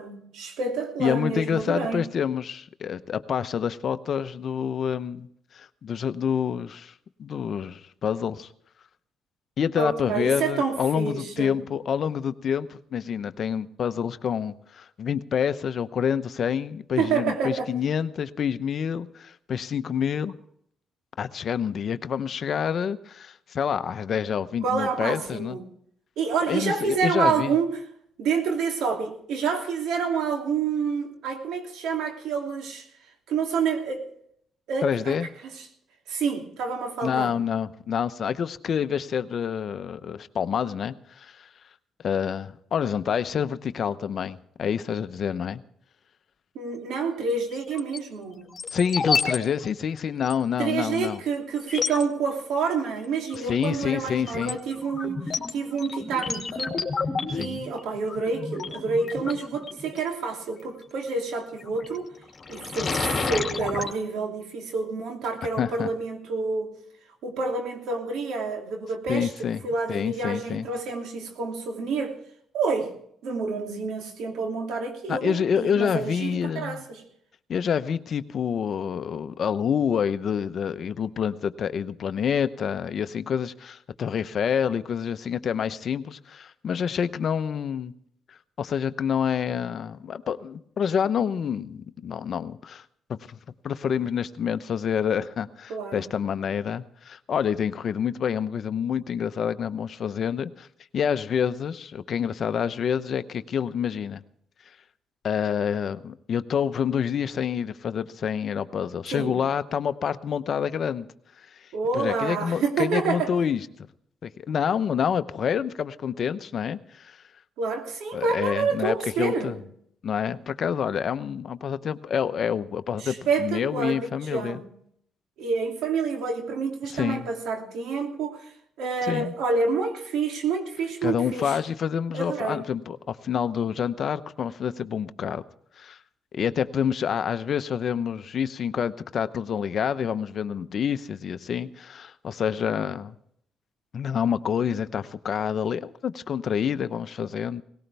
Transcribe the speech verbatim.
espetacular. E é muito engraçado, adorei. Depois temos a pasta das fotos do, um, dos, dos, dos puzzles. E até dá para ver, é ao longo fixe. do tempo, ao longo do tempo, imagina, tem puzzles com vinte peças, ou quarenta, cem, depois, depois quinhentas, depois mil, depois cinco mil. Há de chegar um dia que vamos chegar, sei lá, às dez ou vinte Qual mil é peças, não é? E, olha, e já fizeram já algum, dentro desse hobby, e já fizeram algum, ai, como é que se chama aqueles que não são... Nem, três D? Sim, estava-me a falar. Não, não, não, são aqueles que, em vez de ser uh, espalmados, não é? Uh, horizontais, ser vertical também. É isso que estás a dizer, não é? Não, três D mesmo. Sim, aqueles três D, sim, sim, sim, não, não, três D não, não. Que, que ficam com a forma, imagina, sim, eu, sim, sim, sim. Eu tive um, tive um Titanic e, opa, eu adorei aquilo, adorei aquilo, mas vou-te dizer que era fácil, porque depois desse já tive outro, e foi, era horrível, difícil de montar, que era o Parlamento, o Parlamento da Hungria, de Budapeste, sim, sim, fui lá de sim, viagem, sim, sim. Trouxemos isso como souvenir, oi, demorou-nos imenso tempo a montar aquilo. Ah, eu, eu, eu já vi... Eu já vi, tipo, a Lua e, de, de, e, do planeta, e do planeta, e assim, coisas, a Torre Eiffel e coisas assim, até mais simples, mas achei que não, ou seja, que não é, para já não, não, não, preferimos neste momento fazer claro. desta maneira. Olha, e tem corrido muito bem, é uma coisa muito engraçada que nós vamos fazendo, e às vezes, o que é engraçado às vezes é que aquilo, imagina, Uh, eu estou, por exemplo, dois dias sem ir fazer sem ir ao puzzle. Sim. Chego lá, está uma parte montada grande. Pois é, quem, é que, quem é que montou isto? Não, não, é porreiro, ficamos contentes, não é? Claro que sim, claro, é, não é porque aquilo te, não é? Por acaso, olha, é um, é um passatempo, é, é o é passatempo meu e em família. E é em família, e permite-vos também passar tempo. Uh, olha, muito fixe, muito fixe. Cada muito um fixe. faz e fazemos, ao, por exemplo, ao final do jantar, costumamos fazer sempre um bocado. E até podemos, às vezes, fazemos isso enquanto que está a televisão ligada e vamos vendo notícias e assim. Ou seja, não há uma coisa que está focada ali, é uma coisa descontraída que vamos fazendo.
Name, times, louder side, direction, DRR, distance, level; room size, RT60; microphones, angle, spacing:
voice 1, 0.0-2.0 9.8-11.6 17.0-17.7 24.6-25.7 26.2-27.8 28.2-32.9 33.3-34.1 34.7-35.2 35.5-35.7 36.1-37.4 46.5-48.6 50.6-56.8 57.3-62.1 62.5-66.8 67.2-69.3 69.6-72.2 72.5-72.9 73.2-77.0 95.7-96.1 109.1-109.4 111.7-113.3 117.6-119.6 123.0-124.7 125.4-131.6 132.1-132.7, right 4 dB, 80° right, 3 dB, 2.8 m, -28 dB
voice 2, 1.0-5.3 5.5-6.9 7.2-8.5 9.6-20.4 21.2-25.6 26.5-27.5 34.8-35.3 37.0-41.5 42.0-45.6 48.7-51.2 53.5-54.6 57.3-57.7 65.6-65.9 69.1-69.6 69.9-70.7 75.1-76.8 77.5-87.9 88.3-92.8 93.1-93.4 93.6-100.7 100.9-104.2 105.2-111.1 111.4-111.7 111.9-113.6 114.2-117.2 118.1-119.5 120.0-124.6 126.9-127.3 129.1-129.3 131.0-135.4 135.8-136.0 136.3-143.2 143.9-147.6, left 7 dB, 55° left, 13 dB, 0.8 m, -27 dB
sound 1, 47.5-48.0 48.5-49.4 49.6-49.7 50.2-50.3 51.0-51.1 51.6-52.0 53.3-53.6 54.1-60.0 61.6-62.0 62.3-63.9, left 5 dB, 35° left, 2.5 m, -30 dB
19.0 x 17.0 x 3.4 m, 0.69 s
cardioid pair, 90°, 0 cm